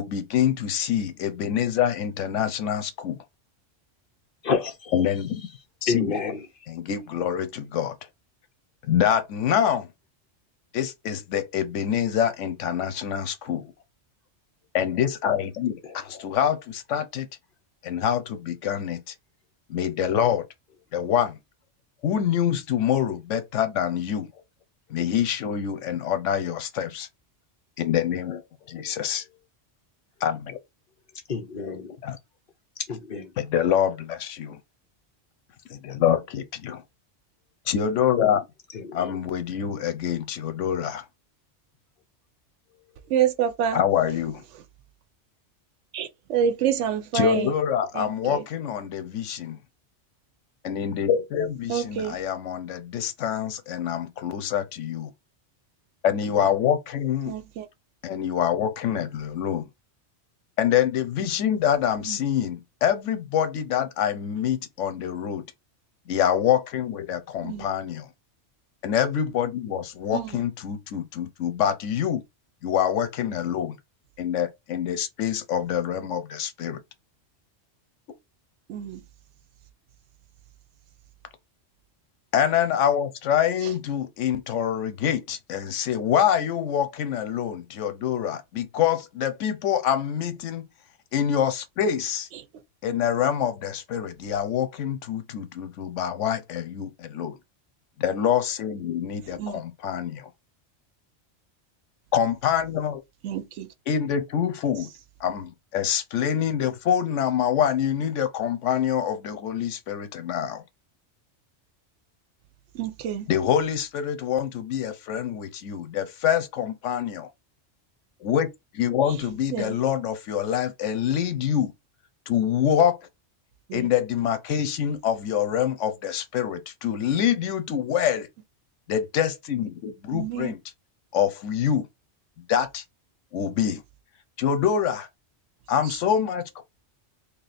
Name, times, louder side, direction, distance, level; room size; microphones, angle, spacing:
voice 1, 0.0-3.2 4.9-5.5 5.8-6.1 6.7-7.9 8.8-9.9 10.7-13.7 14.7-17.3 17.8-19.1 19.7-20.4 20.9-21.4 22.0-24.3 24.9-27.1 27.8-28.4 28.7-29.2 30.2-30.6 32.0-32.2 33.4-34.6 35.7-36.8 37.7-38.4 38.9-41.0 43.7-44.4 47.1-49.6 50.6-55.1 56.0-57.3 58.0-59.7 60.6-65.4 66.1-68.1 68.8-72.2 72.6-73.8 74.2-76.8 82.3-90.7 91.1-92.3 92.8-97.4 98.0-100.3 102.1-103.0 103.9-104.9 105.2-110.6 113.3-117.3 118.2-118.5 118.7-121.7 122.3-123.0 123.7-128.3 128.9-130.6 131.1-131.9 132.5-132.8 133.3-133.8 134.4-135.1 135.7-136.6, left 9 dB, 85° left, 1.0 m, -25 dB
voice 2, 4.4-5.0 5.9-6.5 15.8-16.4 31.3-32.0 32.9-33.3 38.7-39.2, left 5 dB, 50° left, 0.9 m, -30 dB
voice 3, 43.1-43.8 45.9-47.5 47.9-48.4 51.7-52.2 57.3-57.7 62.1-62.2 67.4-67.7 70.1-70.3 78.7-79.0 99.4-99.6 103.2-103.7 112.7-113.3 119.5-119.8 123.7-123.9 130.1-130.5 135.9-136.0, right 9 dB, 80° right, 0.9 m, -27 dB
3.0 x 2.8 x 4.0 m
omnidirectional pair, 1.2 m